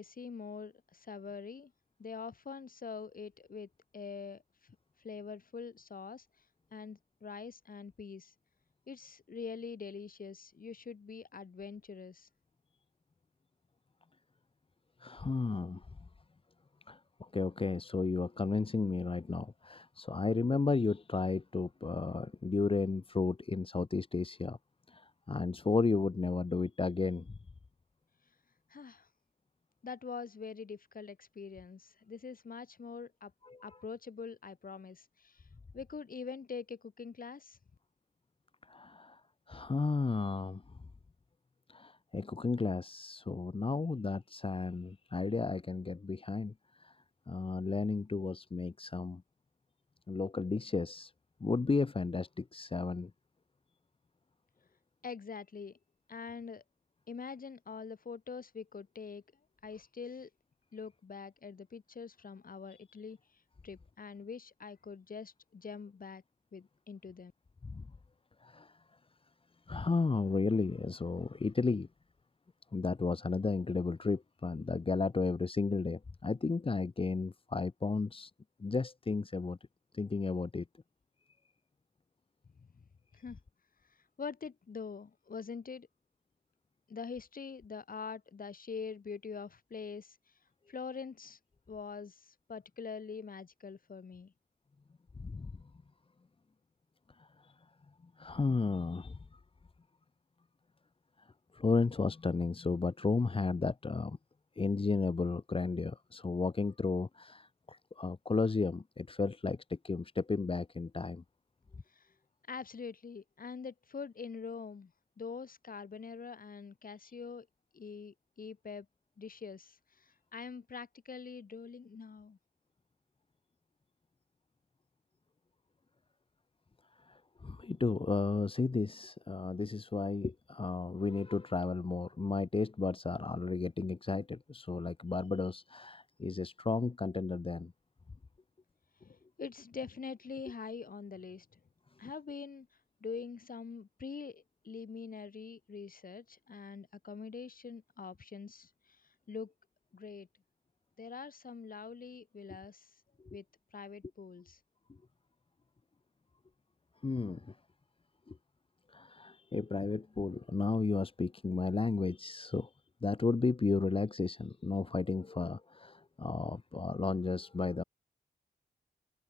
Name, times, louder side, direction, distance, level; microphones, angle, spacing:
voice 1, 0.0-1.7 2.0-6.3 6.7-8.3 8.9-12.3 28.7-29.1 29.8-33.3 33.6-35.4 35.7-37.6 55.0-55.8 56.1-56.6 57.1-59.2 59.6-60.3 60.7-63.2 63.6-66.2 66.5-67.3 82.6-82.8 83.1-83.4 84.2-85.9 86.9-90.2 90.7-91.4 91.7-94.3 111.9-112.1 112.5-114.9 115.2-117.5 117.7-118.9 119.2-122.4 139.0-141.6 142.0-142.7 143.0-149.5 149.9-150.3 151.0-152.9 153.3-153.4 153.7-154.6, left 5 dB, 55° left, 7.5 m, -44 dB
voice 2, 15.0-15.8 16.9-24.6 24.9-27.3 33.4-33.8 38.7-39.2 39.5-40.6 41.7-47.0 47.3-49.2 50.1-51.1 51.4-53.1 67.6-67.8 68.4-68.7 69.7-71.9 72.7-78.3 78.6-79.6 79.9-80.6 95.2-95.5 97.2-97.5 98.2-99.2 101.5-104.2 104.6-111.2 127.0-137.7 157.0-157.6 158.3-158.4 158.9-162.7 163.0-167.8, left 4 dB, 30° left, 1.3 m, -33 dB
wide cardioid pair, 110°, 18 cm